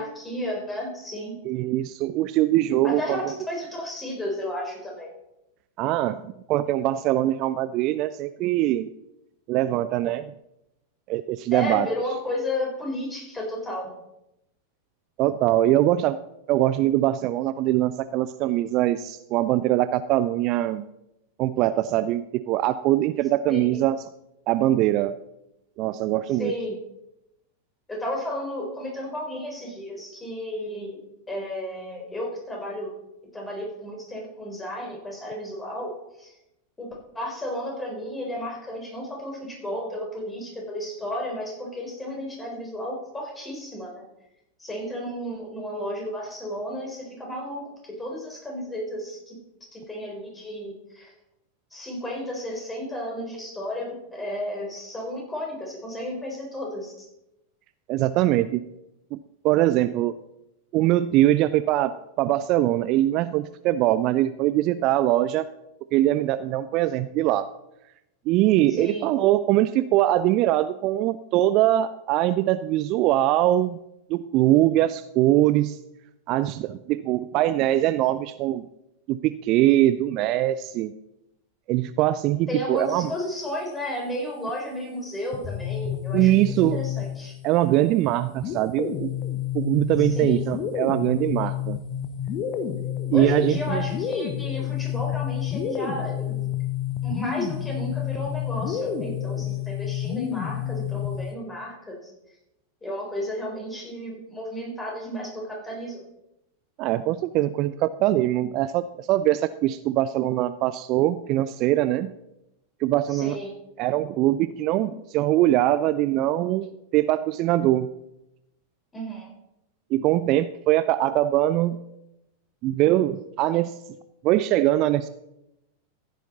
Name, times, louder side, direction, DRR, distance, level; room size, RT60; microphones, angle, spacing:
voice 1, 0.0-1.3 2.8-5.1 11.5-13.9 23.5-23.8 26.4-26.8 27.9-31.0 31.3-32.9 33.3-35.9 36.2-36.3 36.8-44.0 44.6-49.4 49.7-51.1 51.7-57.1 68.7-69.1 82.5-87.3 90.1-90.4 93.1-96.5 97.0-102.1 102.8-106.0 113.1-113.5 118.9-119.3, equal, 10° left, -1 dB, 4.3 m, -33 dB
voice 2, 1.4-3.3 5.8-6.2 6.5-8.9 9.5-10.3 11.1-11.9 15.2-16.2 16.5-20.9 21.4-24.0 24.5-25.2 25.8-26.5 57.9-58.6 59.1-59.2 59.4-60.1 60.7-65.5 65.9-67.5 68.3-73.8 74.1-75.8 76.3-78.6 79.1-80.9 81.7-83.1 86.1-86.8 87.4-89.1 89.5-91.8 93.1-93.8 106.8-112.1 112.8-113.4 113.8-117.9 119.9-121.8 122.6-123.7 124.2-125.1, right 14 dB, 40° right, 14 dB, 0.4 m, -22 dB
sound 1, 85.3-87.5 88.4-101.3, left 10 dB, 35° left, 1.2 m, -29 dB
14.5 x 9.2 x 4.0 m, 0.87 s
figure-of-eight pair, 90°, 0 cm